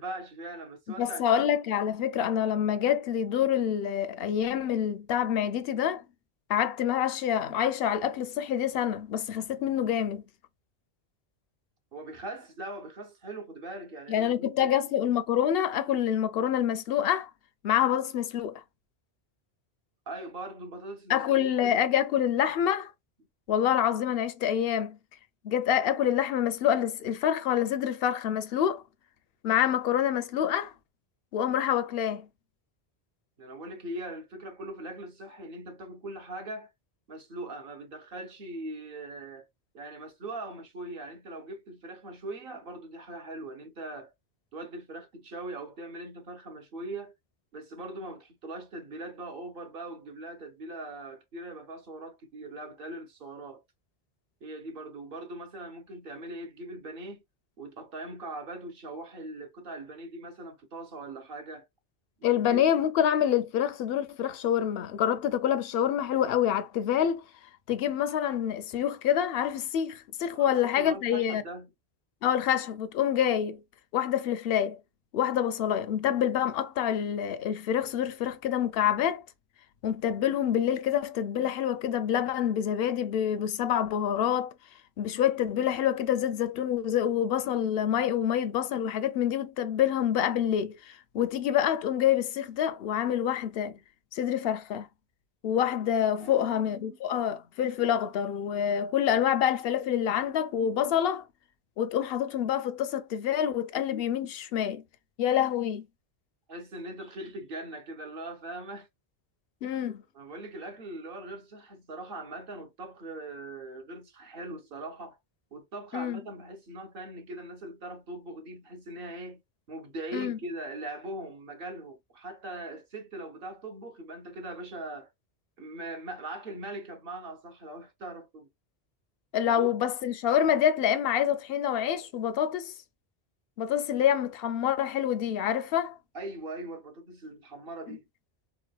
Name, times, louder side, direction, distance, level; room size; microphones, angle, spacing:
voice 1, 0.0-1.5 11.9-14.7 20.1-21.8 33.4-36.7 37.1-39.5 39.7-44.1 44.5-47.1 47.5-53.6 54.4-57.2 57.6-61.7 62.2-62.7 70.3-71.7 96.2-97.0 106.5-108.9 110.1-115.2 115.5-119.4 119.7-125.1 125.6-128.5 129.4-129.7 136.1-138.0, right 2 dB, 60° right, 1.0 m, -41 dB
voice 2, 1.0-6.0 6.5-10.2 14.1-17.3 17.6-18.6 21.1-22.9 23.5-25.0 25.4-28.8 29.4-30.7 31.3-32.3 62.2-67.2 67.7-71.4 72.2-73.6 73.9-74.8 75.1-79.2 79.8-84.5 85.0-93.8 94.1-94.9 95.4-101.2 101.8-104.8 105.2-105.8 109.6-110.0 115.9-116.2 120.1-120.4 129.3-132.7 133.6-135.9, left 10 dB, 65° left, 0.7 m, -27 dB
4.3 x 2.2 x 2.3 m
omnidirectional pair, 1.1 m